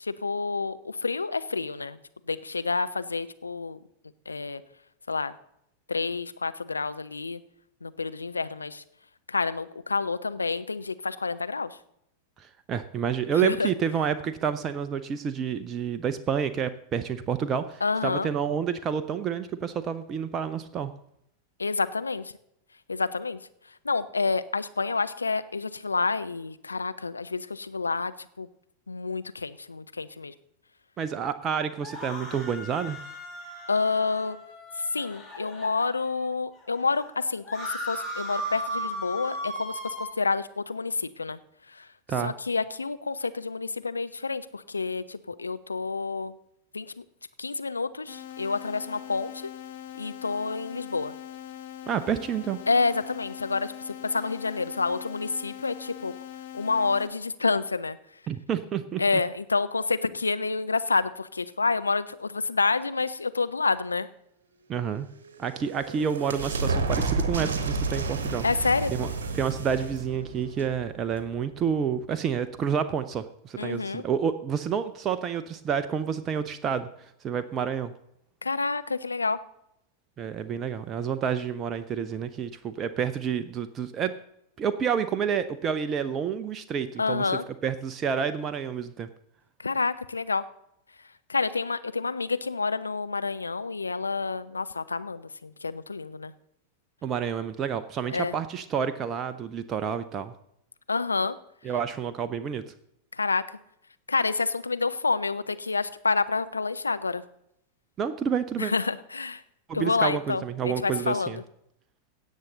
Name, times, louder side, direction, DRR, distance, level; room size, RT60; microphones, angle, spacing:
voice 1, 0.0-2.0 2.3-3.8 4.3-4.6 5.1-5.3 5.9-7.4 7.8-8.8 9.3-11.8 13.4-13.7 17.8-18.3 21.6-22.3 22.9-23.4 23.8-28.5 28.9-30.3 33.7-34.4 34.8-41.4 41.7-41.9 42.2-46.4 46.7-47.0 47.4-49.5 50.0-51.1 52.7-56.1 56.5-58.0 59.0-64.1 68.4-68.9 73.6-74.0 78.4-79.4 87.0-87.5 89.6-90.5 91.3-96.3 98.1-98.4 100.9-101.4 103.1-103.4 104.1-107.2 108.6-109.4 109.7-111.4, left 4 dB, 80° left, 12 dB, 0.5 m, -28 dB
voice 2, 12.4-20.9 31.0-33.0 42.1-42.3 51.9-52.6 58.3-59.0 64.7-65.1 65.4-68.4 68.9-69.1 69.3-77.9 80.2-84.1 84.6-87.3 87.6-89.1 97.0-100.3 101.6-102.6 108.0-108.7 109.7-111.4, right 7 dB, 30° right, 11 dB, 0.6 m, -29 dB
sound 1, 31.8-36.2 36.7-36.8 37.0-40.1, equal, 20° left, 3.2 m, -37 dB
sound 2, 48.1-57.1, left 11 dB, 50° left, 1.2 m, -42 dB
sound 3, 65.2-71.6, right 3 dB, 65° right, 1.2 m, -31 dB
17.0 x 7.3 x 3.9 m, 0.75 s
figure-of-eight pair, 90°, 0 cm